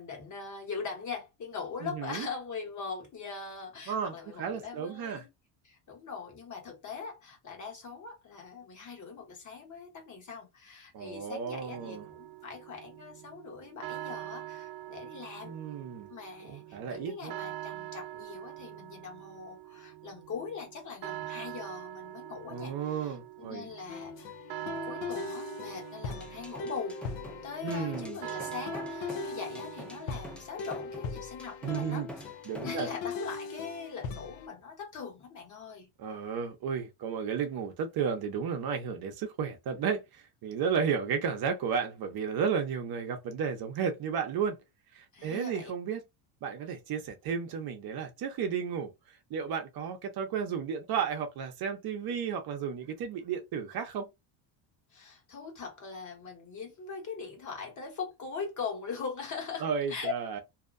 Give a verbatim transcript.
định, ờ, dự định nha, đi ngủ Ừm lúc, hứm. a, mười một giờ hoặc Ờ, là cũng mười một khá giờ là ba sớm mươi. ha. Đúng rồi, nhưng mà thực tế á là đa số á là mười hai rưỡi một giờ sáng mới tắt đèn xong. Thì sáng dậy á thì Ồ! phải khoảng, ơ, sáu rưỡi bảy giờ á để đi làm. Ừm, Mà cũng khá là những cái ít ngày mà trằn trọc nhiều á thì mình nhìn đồng hồ lần cuối là chắc là gần hai giờ mình mới ngủ á nha. Ồ! Cho nên Uầy. là, ừm, cuối tuần á mệt nên là mình hay ngủ bù tới, ơ, chín Ừm. mười giờ sáng á. Như vậy á thì nó làm xáo trộn cái nhịp sinh học của mình á, Đúng nên thật. là tóm lại cái lịch ngủ của mình nó thất thường lắm bạn ơi. Ờ, ôi, có một cái lịch ngủ thất thường thì đúng là nó ảnh hưởng đến sức khỏe thật đấy. Mình rất là hiểu cái cảm giác của bạn, bởi vì là rất là nhiều người gặp vấn đề giống hệt như bạn luôn. Thế À, thì vậy không biết bạn có thể chia sẻ thêm cho mình đấy là trước khi đi ngủ, liệu bạn có cái thói quen dùng điện thoại hoặc là xem ti vi hoặc là dùng những cái thiết bị điện tử khác không? Thú thật là mình dính với cái điện thoại tới phút cuối cùng luôn á. Ôi trời!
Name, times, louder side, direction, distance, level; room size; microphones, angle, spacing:
voice 1, 0.0-5.3 5.6-15.5 16.1-27.0 27.4-32.3 32.6-35.9 45.1-45.7 54.9-60.1, left 5 dB, 35° left, 1.1 m, -41 dB
voice 2, 1.8-2.3 3.9-5.2 10.9-12.0 15.4-16.1 16.4-17.4 22.5-23.7 27.6-28.2 31.6-32.1 32.5-32.9 36.0-44.6 44.9-46.0 46.4-54.1 59.6-60.4, right 6 dB, 45° right, 0.7 m, -33 dB
sound 1, 11.7-30.3, right 14 dB, 80° right, 0.6 m, -44 dB
sound 2, 23.9-34.5, left 5 dB, 75° left, 0.7 m, -40 dB
sound 3, 26.1-33.0, equal, 5° left, 0.3 m, -47 dB
2.8 x 2.1 x 2.5 m
supercardioid pair, 105°, 49 cm